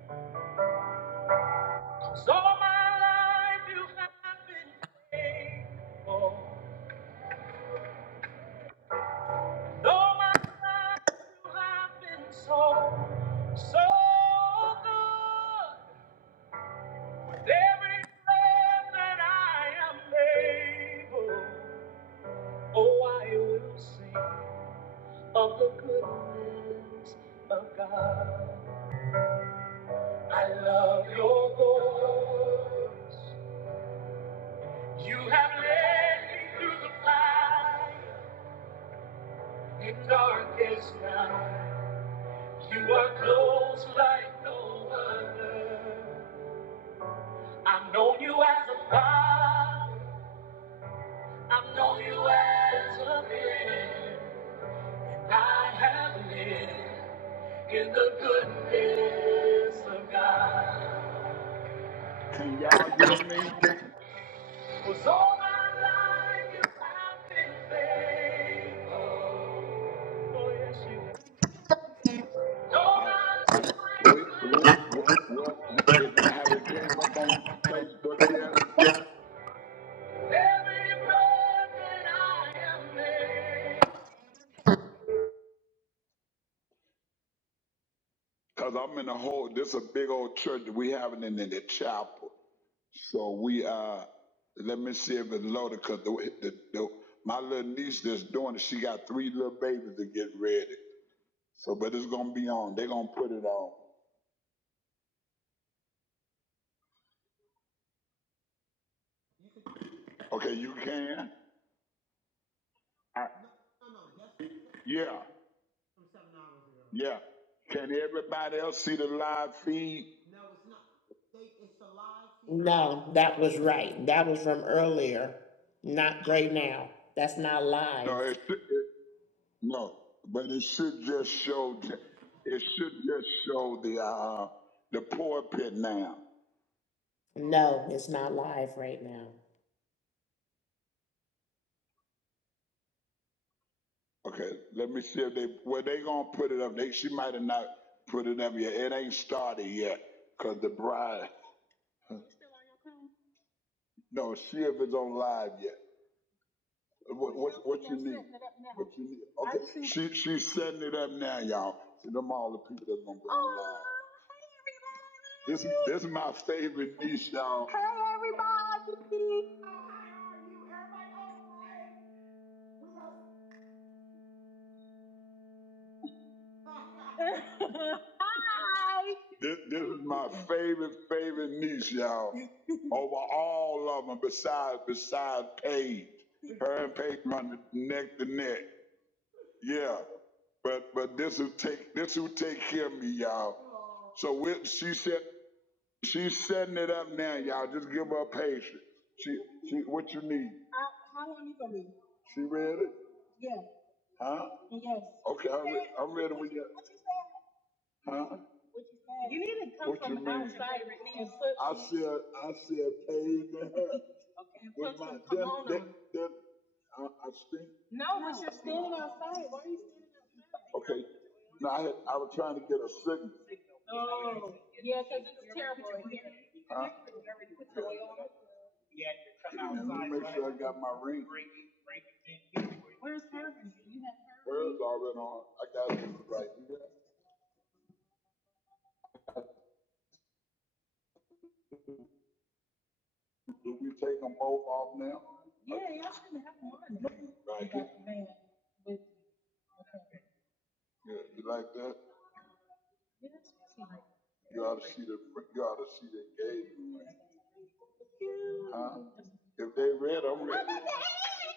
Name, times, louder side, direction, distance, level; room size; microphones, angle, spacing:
voice 1, 0.0-4.8 5.1-11.0 11.4-16.0 16.5-71.2 72.0-77.8 78.2-83.9 84.7-85.3, right 9 dB, 45° right, 0.5 m, -28 dB
voice 2, 62.3-63.5 72.9-73.2 73.5-73.6 74.0-75.0 75.3-77.4 77.7-78.5 88.6-92.3 92.9-94.1 94.6-96.9 97.2-100.8 101.6-103.7 110.3-111.3 113.1-113.3 114.9-115.2 116.9-117.2 117.7-120.0 128.1-128.8 129.6-130.0 130.2-132.0 132.4-134.5 134.9-136.2 144.2-147.7 148.1-150.0 150.4-151.5 152.1-153.1 154.1-155.8 157.1-161.7 162.0-169.4 176.0-176.1 177.2-179.1 179.4-186.1 186.4-188.6 189.6-190.2 190.6-193.5 194.2-195.2 196.0-198.8 199.2-201.9 202.3-202.9 203.4-203.7 204.2-206.7 207.1-207.2 208.0-208.4 208.7-208.8 209.1-214.0 214.4-216.3 216.9-217.7 217.9-220.0 220.7-221.0 221.6-229.1 229.4-232.0 232.2-236.9 239.3-239.5 241.9-242.0 243.5-245.4 245.7-248.3 248.9-249.0 249.9-250.0 251.0-251.9 253.8-254.0 254.5-257.1 257.6-257.7 258.2-259.1 259.6-261.5, left 1 dB, 10° left, 1.1 m, -35 dB
voice 3, 113.8-114.8 116.0-116.9 120.3-120.8 121.3-123.4 126.6-126.7 131.3-131.4 131.8-132.7 137.4-137.8 169.6-171.9 172.8-173.1 176.6-177.4 178.5-178.7 179.8-179.9 186.5-186.6 189.3-189.6 193.6-194.1, right 7 dB, 85° right, 2.4 m, -50 dB
voice 4, 122.5-125.3 125.8-126.9 127.2-128.2 137.4-139.3, left 5 dB, 35° left, 1.2 m, -28 dB
Organ, 167.4-178.3, left 3 dB, 85° left, 3.2 m, -55 dB
21.0 x 19.5 x 3.5 m
cardioid pair, 90°, 20 cm